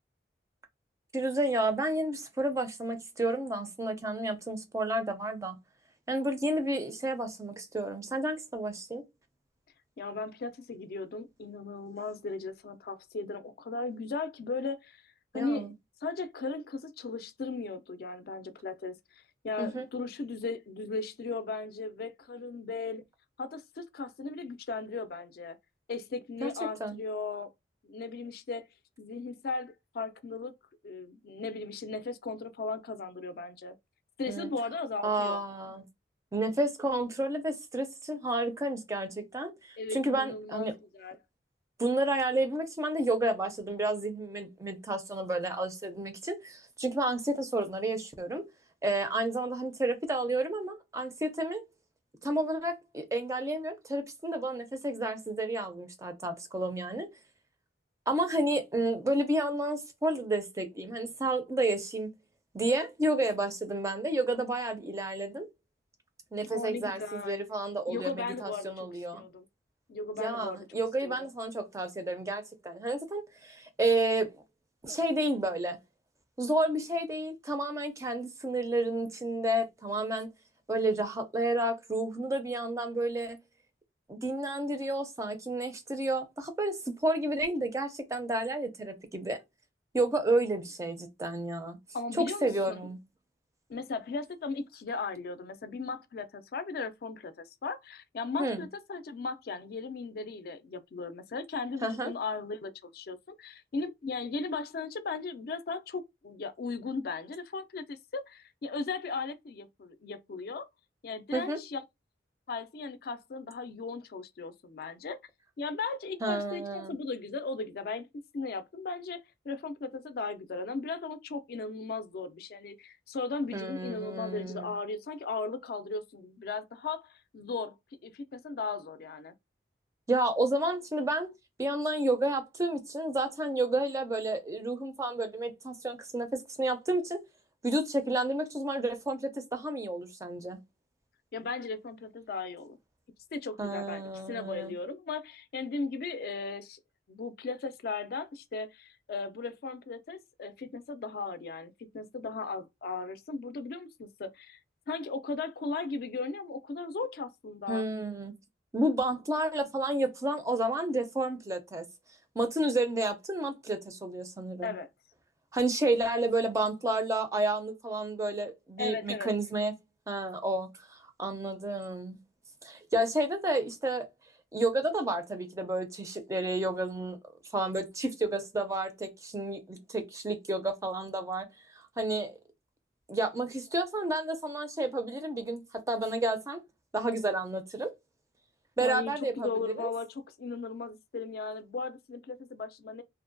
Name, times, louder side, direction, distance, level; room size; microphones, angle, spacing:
voice 1, 1.1-5.6 6.1-9.0 15.3-15.7 19.6-19.9 26.4-26.5 26.8-27.0 34.3-34.5 35.0-35.8 36.3-40.7 41.8-48.4 48.8-51.6 52.2-57.1 58.1-62.1 62.5-65.5 66.3-69.2 70.2-74.3 74.8-75.8 76.4-80.3 80.7-83.4 84.1-89.4 89.9-91.8 92.1-93.0 98.4-98.7 101.8-102.1 111.3-111.6 116.2-117.0 123.5-124.7 130.1-131.3 131.6-137.2 137.6-140.6 143.6-144.7 157.7-158.3 158.7-161.8 162.4-164.7 165.5-169.7 170.1-172.2 172.6-174.1 174.5-177.2 177.5-181.5 181.7-182.3 183.1-186.6 186.9-187.9 188.8-189.9, right 1 dB, 20° right, 0.4 m, -31 dB
voice 2, 10.0-15.0 15.3-15.7 16.0-19.0 19.4-23.0 23.4-25.6 25.9-27.5 27.8-28.6 29.0-30.5 30.8-33.8 34.2-35.4 39.8-41.2 66.4-67.4 67.9-68.9 69.1-69.5 69.9-70.7 71.0-71.3 91.9-92.9 93.7-97.3 97.6-110.7 111.0-111.8 112.5-115.2 115.6-118.1 118.3-127.7 128.0-129.3 141.3-142.8 143.3-144.0 144.3-146.8 147.1-154.6 154.9-157.8 164.6-164.9 168.8-169.3 188.8-193.0, left 4 dB, 60° left, 0.4 m, -37 dB
2.5 x 2.2 x 2.5 m
head